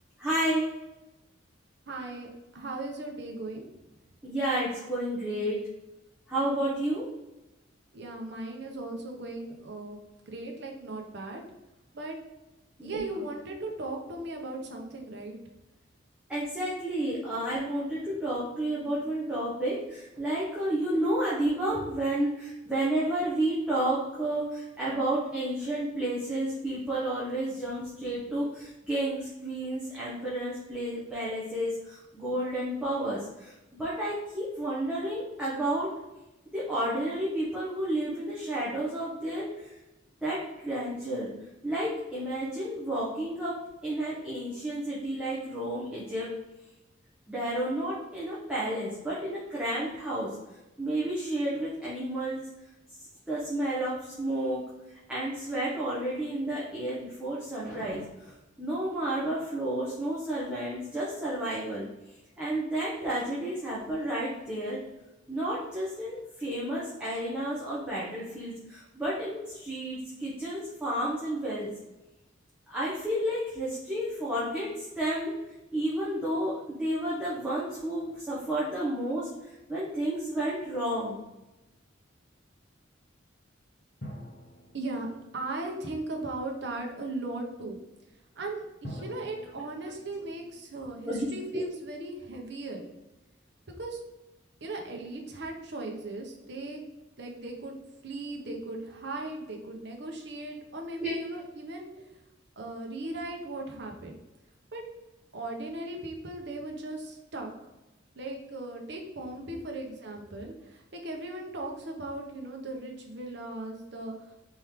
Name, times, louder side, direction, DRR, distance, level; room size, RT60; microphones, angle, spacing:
voice 1, 0.2-0.7 4.2-5.6 6.3-7.0 12.8-13.3 16.3-35.9 36.5-39.7 40.2-41.3 41.6-43.6 43.8-46.3 47.3-50.3 50.8-52.4 53.3-54.6 55.1-58.0 58.6-61.9 62.4-64.8 65.3-71.7 72.7-75.3 75.7-79.3 79.7-81.2 91.0-91.3 91.5-91.6 101.0-101.1, right 1 dB, 5° right, -9 dB, 0.9 m, -31 dB
voice 2, 1.9-3.6 7.9-10.0 10.3-11.4 11.9-12.2 12.8-15.4 84.7-85.1 85.3-87.8 88.4-92.9 93.8-94.0 94.6-96.8 97.2-97.8 98.0-101.9 102.6-104.2 104.7-104.8 105.3-107.5 108.2-114.3, right 2 dB, 60° right, 1 dB, 0.8 m, -38 dB
sound 1, 81.3-82.2 84.0-86.4 88.8-91.9, equal, 45° left, 1.1 m, -48 dB
4.4 x 3.2 x 3.6 m, 1.0 s
head